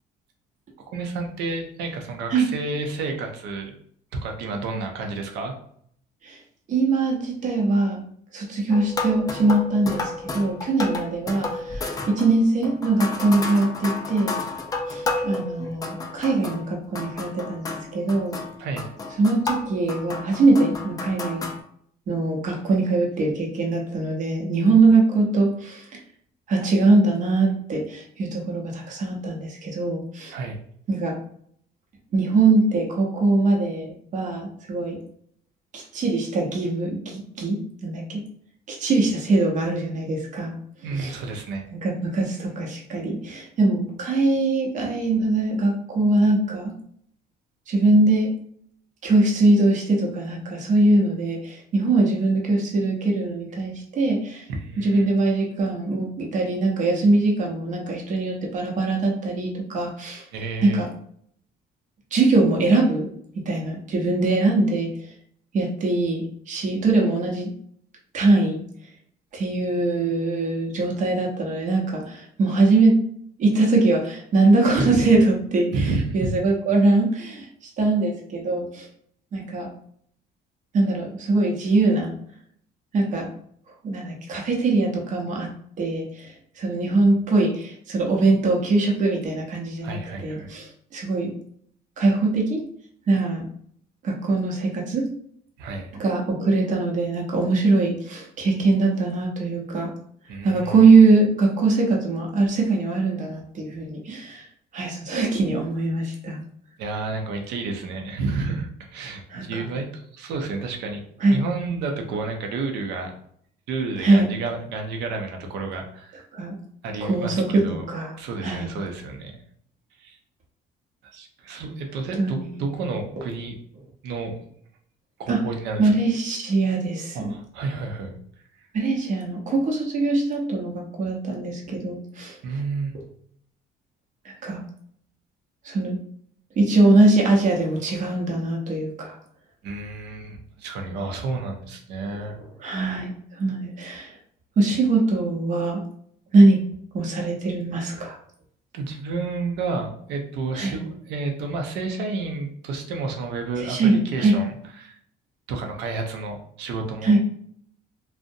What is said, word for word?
ここみさんって何かその学はい。生生活とかって今どんな感じですか？今自体は卒業してしまったんですけど、去年まではいちねん生の学校に通っていて、あの、海外の学校に通ってたんですけど、はい。その時は初めて海外の学校に通うっていう経験だったので、日本の学校と、あ、違うんだなっていうところがたくさんあったんですけど、はい。なんか日本って高校まではすごいきっちりした義務ぎぎなんだっけ、きっちりした制度があるじゃないですか。うん、そうですね。なんか部活とかしっかり。でも海外のね学校はなんか自分で教室移動してとかなんかそういうので、日本は自分の教室で受けるのに対して、自分で毎時間動いたり、なんか休み時間もなんか人によってバラバラだったりとか、なんかえ授業も選ぶみたいな、自分で選んでやっていいし、どれも同じ単位っていう状態だったので、なんかもう初め行った時は、なんだこの制度っていうすごい混乱したんですけど、なんか、なんだろう、すごい自由な、なんか、なんだっけ、カフェテリアとかもあって、その日本っぽい、そのお弁当、給食みたいな感じじゃはいなくて、はいはい。すごい開放的な学校の生活はい。が送れたので、なんか面白い経験だったなというか、うーなんかこうん。いう学校生活もある世界にはあるんだなっていう風に、はい、その時に思いました。いやーなんかめっちゃいいですね。なんか、意外と、そうですね。確かに。日はい、本だとこうなんかルールが、ルールでがんはい、じがら、がんじがらめなところがとか、ありますけ校則とど、か、そうですよね、はい。そうですよね。確かそう、えっと、で、ど、どこの国の高あ、校になるんですか？マレーシアです。あ、はいはいはい。マレーシアの高校卒業した後の学校だったんですけど、うーん。なんか、その、一応同じアジアでも違うんだなというか、うーん、確かに、あ、そうなんですね。はい、そうなんです。お仕事は何をされてますか？と自分が、えっと、しゅ、はい。えっと、まあ、正社員としても、そのウェブ正社員、アプリケーはい、ションとかの開発の仕事もはい、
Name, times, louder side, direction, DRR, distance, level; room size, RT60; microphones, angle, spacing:
voice 1, 0.9-3.7 4.2-5.6 15.2-15.3 18.6-18.8 30.3-30.6 40.8-41.7 54.5-55.1 60.3-60.8 75.7-76.3 89.8-90.5 95.6-95.9 100.3-100.8 106.8-111.0 111.3-113.1 113.7-116.2 116.8-117.8 118.2-119.4 120.0-120.2 121.1-123.6 124.0-124.3 125.2-125.9 127.1-128.1 132.4-132.9 139.6-142.4 148.7-154.5 154.8-154.9 155.5-157.2, right 3 dB, 85° right, 3 dB, 0.5 m, -30 dB
voice 2, 6.7-8.0 8.3-10.0 10.3-14.4 14.9-18.4 19.2-21.5 22.1-25.9 26.5-30.3 30.9-31.2 32.1-35.0 35.7-38.2 38.7-40.5 41.0-41.1 41.7-46.7 47.7-48.4 49.0-54.5 54.8-60.2 60.6-60.9 62.1-63.1 63.5-64.9 65.5-67.5 68.1-68.6 69.3-73.0 73.4-77.5 77.8-78.9 79.3-79.7 80.7-82.1 82.9-83.3 83.8-85.5 85.8-91.3 92.0-92.6 93.1-93.5 94.0-95.1 95.9-99.9 100.4-104.4 104.7-106.4 109.3-109.7 111.2-111.4 114.0-114.3 116.3-116.6 117.0-118.2 118.4-118.7 122.2-122.6 125.3-125.4 125.8-127.3 128.7-132.4 134.2-134.6 135.6-136.0 136.6-139.2 142.1-142.2 142.6-144.1 144.6-145.8 146.3-146.6 146.9-148.2 150.5-150.7 153.6-154.4 157.0-157.2, right 3 dB, 50° right, -1 dB, 0.7 m, -22 dB
sound 1, 8.7-16.7 16.9-21.6, left 3 dB, 20° left, 0.3 m, -31 dB
2.5 x 2.0 x 2.6 m, 0.65 s
cardioid pair, 110°, 17 cm